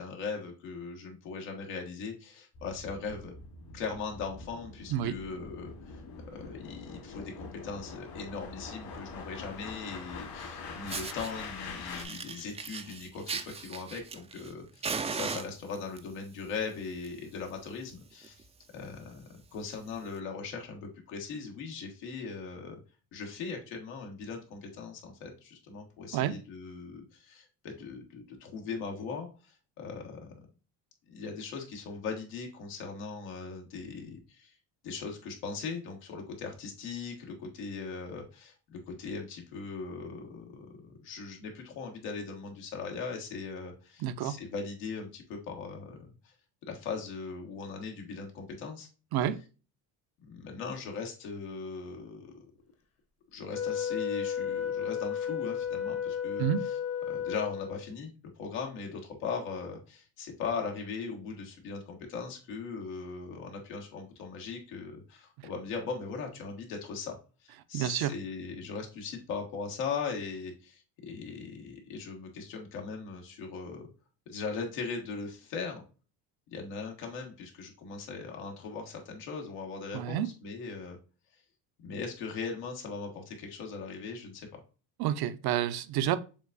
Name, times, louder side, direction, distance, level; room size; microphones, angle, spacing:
voice 1, 0.0-3.3 3.7-6.0 6.3-18.4 18.7-22.8 23.1-30.3 31.1-34.5 34.8-46.0 46.2-46.3 46.6-48.9 50.2-52.5 53.3-56.7 57.1-58.1 58.4-67.2 67.4-73.9 74.3-75.8 76.5-81.0 81.8-84.6, left 5 dB, 85° left, 1.4 m, -39 dB
sound 1, 2.5-12.1, left 4 dB, 70° left, 2.4 m, -44 dB
Fire, 10.4-10.5 10.9-11.3 11.9-14.5 14.8-16.0 16.8-17.1 17.4-17.5 17.9-18.0 18.2-18.5 19.0-19.1 20.0-20.1, right 5 dB, 15° right, 0.3 m, -37 dB
voice 2, 44.0-44.4 49.1-49.4 56.4-56.7 67.7-68.1 79.9-80.3 85.0-86.2, right 11 dB, 55° right, 0.6 m, -29 dB
Wind instrument woodwind instrument, 53.5-57.9, left 8 dB, 35° left, 0.8 m, -33 dB
7.1 x 2.6 x 2.4 m
supercardioid pair, 80°, 44 cm